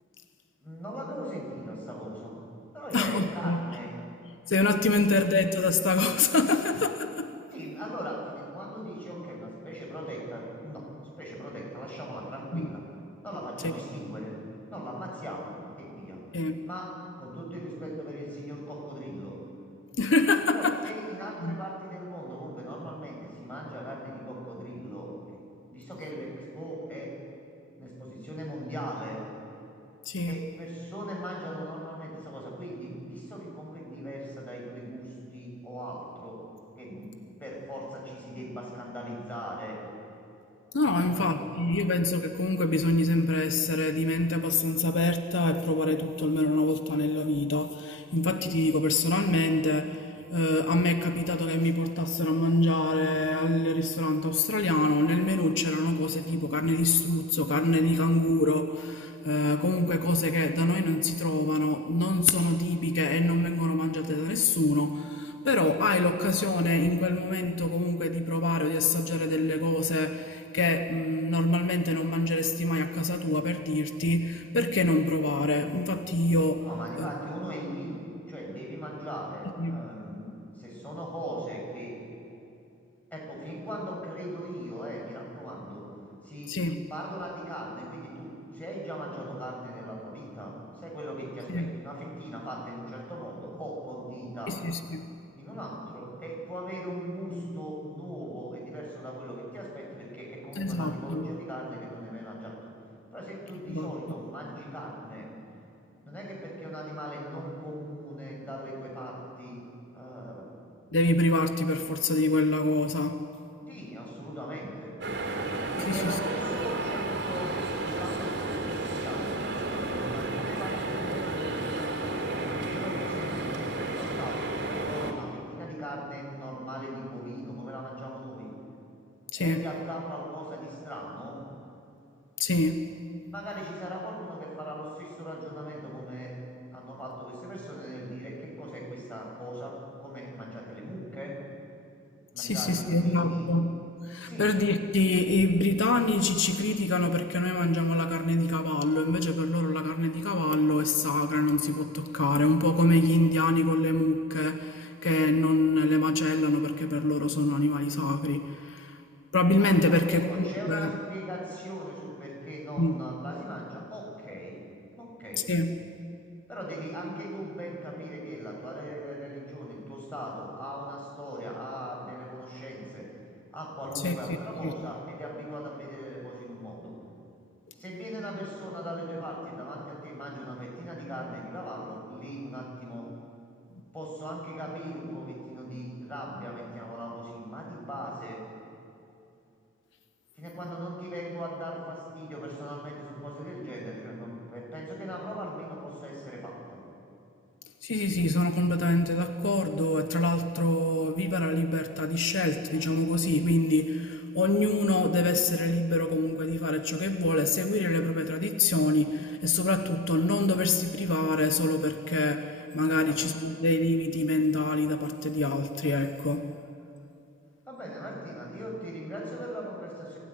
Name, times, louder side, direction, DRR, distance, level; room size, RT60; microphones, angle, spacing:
voice 1, 0.6-2.4 2.7-4.0 4.9-5.3 7.5-10.8 11.2-12.8 13.2-14.3 14.7-16.2 16.7-16.9 17.2-19.4 20.5-25.4 25.7-27.1 27.8-29.2 30.3-36.5 36.7-37.1 37.4-39.8 40.9-41.9 76.6-78.0 78.3-82.0 83.1-85.9 86.2-86.5 86.9-94.5 95.4-102.6 103.1-105.3 106.0-109.6 109.9-110.5 113.7-114.9 115.7-117.5 117.8-121.7 122.2-128.5 129.4-131.4 133.3-136.3 136.7-141.3 142.3-143.6 144.1-144.5 159.8-164.6 165.0-165.4 166.5-173.1 173.5-176.9 177.7-183.1 183.9-188.4 190.4-196.8 212.9-213.4 217.7-220.2, equal, 10° left, -3 dB, 6.9 m, -39 dB
voice 2, 2.9-3.7 4.5-7.3 12.5-12.7 13.6-13.7 16.3-16.6 20.0-20.8 21.4-21.6 30.1-30.5 40.7-76.7 77.0-77.1 79.6-79.8 86.5-86.8 91.5-91.8 94.5-95.1 100.6-101.3 103.7-103.9 110.9-113.2 115.9-116.2 129.3-129.7 132.4-132.9 142.4-143.8 144.1-159.0 159.3-161.0 162.8-162.9 165.5-165.7 174.0-174.7 197.8-216.5, left 2 dB, 75° left, 9 dB, 1.0 m, -26 dB
sound 1, 115.0-125.1, right 2 dB, 65° right, 3.5 m, -32 dB
25.0 x 16.5 x 9.7 m, 2.7 s
head